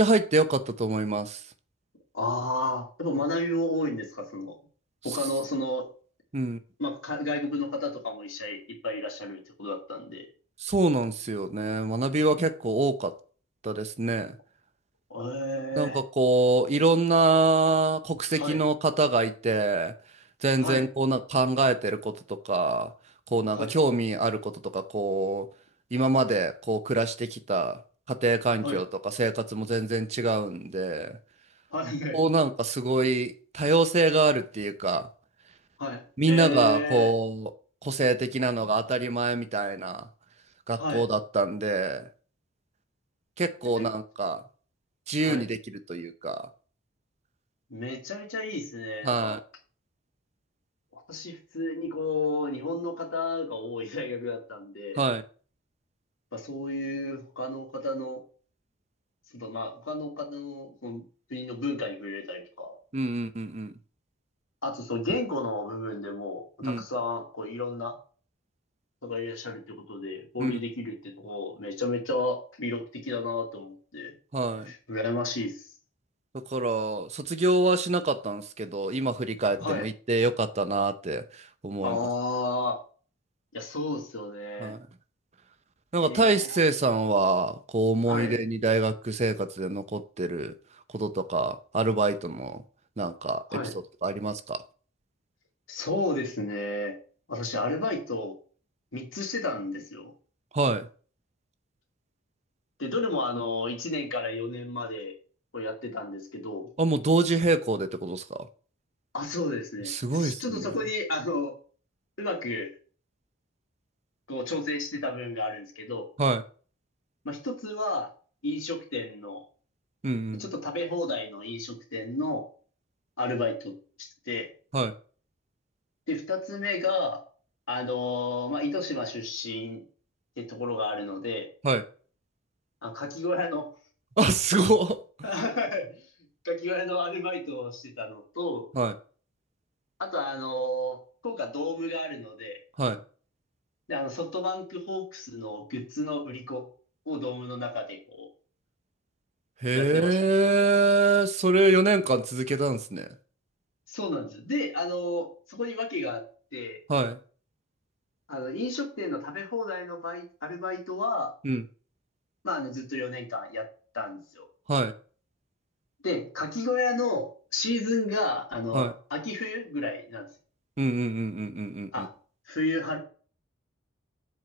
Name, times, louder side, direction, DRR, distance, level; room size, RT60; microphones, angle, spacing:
voice 1, 0.0-1.4 6.3-6.6 10.6-13.1 13.6-14.3 15.8-19.9 20.4-22.9 23.3-25.5 25.9-27.8 28.1-31.1 32.1-35.0 36.2-37.5 37.8-40.1 40.7-42.1 43.4-44.4 45.1-45.6 45.9-46.4 49.0-49.4 55.0-55.2 62.9-63.7 66.6-66.8 70.4-70.5 74.3-74.7 76.5-82.0 84.6-84.8 85.9-90.5 90.9-92.6 93.0-93.4 94.0-94.6 100.5-100.9 106.8-108.5 109.9-110.6 116.2-116.4 120.0-120.4 124.7-124.9 131.6-131.8 134.2-135.0 138.7-138.9 142.8-143.0 149.6-153.1 156.9-157.2 161.4-161.6 164.7-164.9 168.7-168.9 170.8-172.1, right 2 dB, 35° right, 12 dB, 0.6 m, -25 dB
voice 2, 2.1-4.6 5.0-5.9 6.8-10.3 15.1-16.0 18.4-18.6 20.6-20.9 23.5-23.7 28.6-28.8 31.7-32.2 35.8-37.1 40.8-41.0 43.7-43.9 45.2-45.5 47.7-49.4 50.9-55.0 56.3-58.2 59.3-61.0 61.3-62.8 64.6-68.0 69.0-74.1 74.7-75.6 79.6-79.8 81.8-82.8 83.5-84.8 85.9-86.6 88.1-88.4 93.5-93.7 95.7-97.0 97.3-98.3 98.9-100.1 102.8-105.1 105.5-106.7 109.1-111.5 112.2-112.7 114.3-116.1 117.2-118.1 118.4-119.4 120.3-122.4 123.2-123.7 124.0-124.5 126.1-127.2 127.7-129.8 130.4-131.5 132.8-133.7 135.2-136.0 136.4-138.7 140.0-141.0 141.2-142.6 143.9-146.6 147.1-148.3 149.7-150.2 153.9-156.2 156.5-156.8 158.3-161.3 162.4-163.7 163.9-164.4 166.0-170.3 171.9-172.1 172.5-173.0, left 2 dB, 85° left, 1 dB, 2.5 m, -32 dB
7.7 x 4.6 x 5.6 m, 0.39 s
head